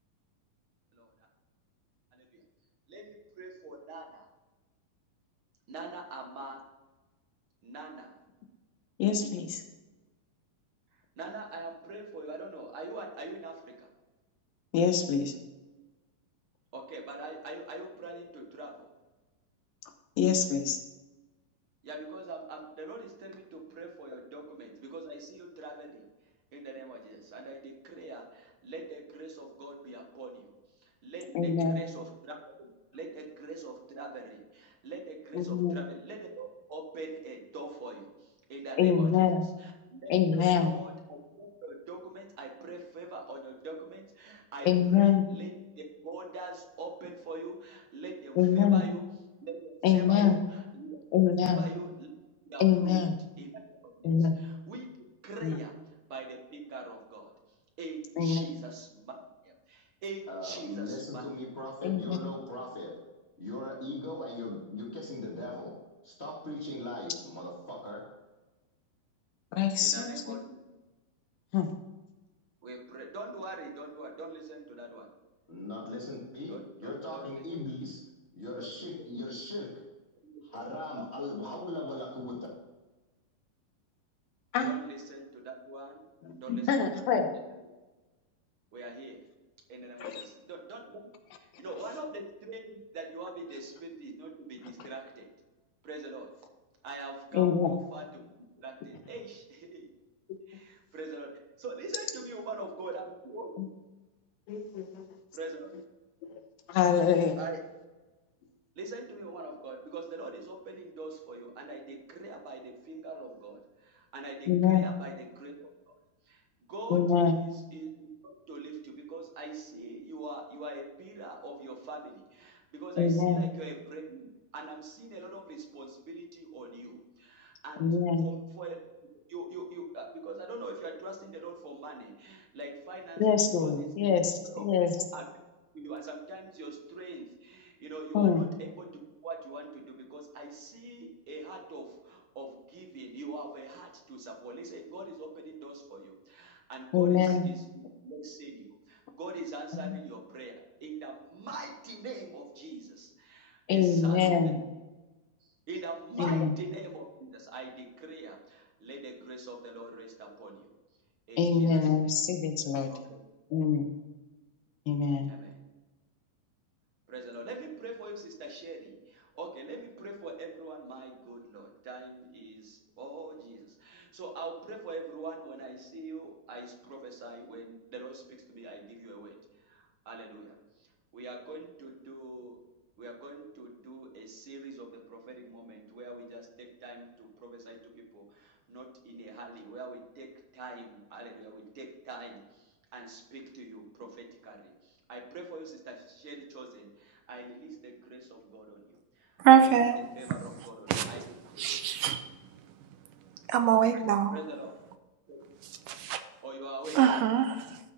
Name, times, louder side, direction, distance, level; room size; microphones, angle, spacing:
voice 1, 2.1-2.4 2.9-4.3 5.7-6.6 7.6-8.1 10.9-13.9 16.7-18.9 21.8-26.1 26.5-49.0 49.4-52.1 52.5-53.0 53.4-54.9 55.2-57.3 57.8-59.1 59.4-61.2 69.8-70.6 72.6-75.1 76.5-77.4 78.6-78.7 79.0-79.1 80.2-80.6 84.6-86.1 86.4-87.2 87.5-87.6 88.7-89.3 89.7-90.9 91.4-95.3 95.8-96.3 96.8-98.2 98.6-99.9 100.5-103.7 105.3-105.7 107.3-107.6 108.7-115.5 115.9-116.0 116.2-116.4 116.7-128.0 128.2-128.8 129.3-134.2 134.5-134.6 135.1-135.2 135.7-138.9 139.2-150.5 150.8-154.6 155.4-160.7 161.3-162.1 162.9-163.2 165.3-165.6 167.1-180.9 181.1-182.6 183.0-199.8 200.2-201.3 201.6-201.8 204.3-204.8 205.3-205.4 206.4-207.0, right 2 dB, 55° right, 1.7 m, -43 dB
voice 2, 9.0-9.6 14.7-15.3 20.2-20.8 31.4-31.8 35.4-35.8 38.8-39.4 40.1-40.7 44.7-45.3 48.4-48.8 49.8-50.4 51.1-51.7 52.6-53.1 54.0-54.4 55.4-55.6 58.2-58.4 61.8-62.2 69.5-70.4 71.5-71.7 84.5-84.7 86.3-87.3 90.0-90.2 97.3-97.7 104.5-105.0 106.2-106.3 106.7-107.4 114.5-114.9 116.9-117.4 123.0-123.4 127.8-128.3 133.2-134.9 138.1-138.5 146.9-147.5 149.7-150.0 153.7-154.6 156.2-156.5 161.4-162.9 163.5-163.9 164.9-165.3, left 7 dB, 90° left, 2.8 m, -25 dB
voice 3, 60.3-63.0 63.4-65.8 66.0-68.0 75.5-78.0 78.3-79.7 80.4-82.4, left 2 dB, 20° left, 2.1 m, -39 dB
voice 4, 199.4-200.0 200.9-201.1 201.6-202.2 203.5-204.4 205.9-206.2 207.0-207.8, right 9 dB, 75° right, 2.2 m, -23 dB
13.0 x 6.2 x 4.1 m
omnidirectional pair, 4.0 m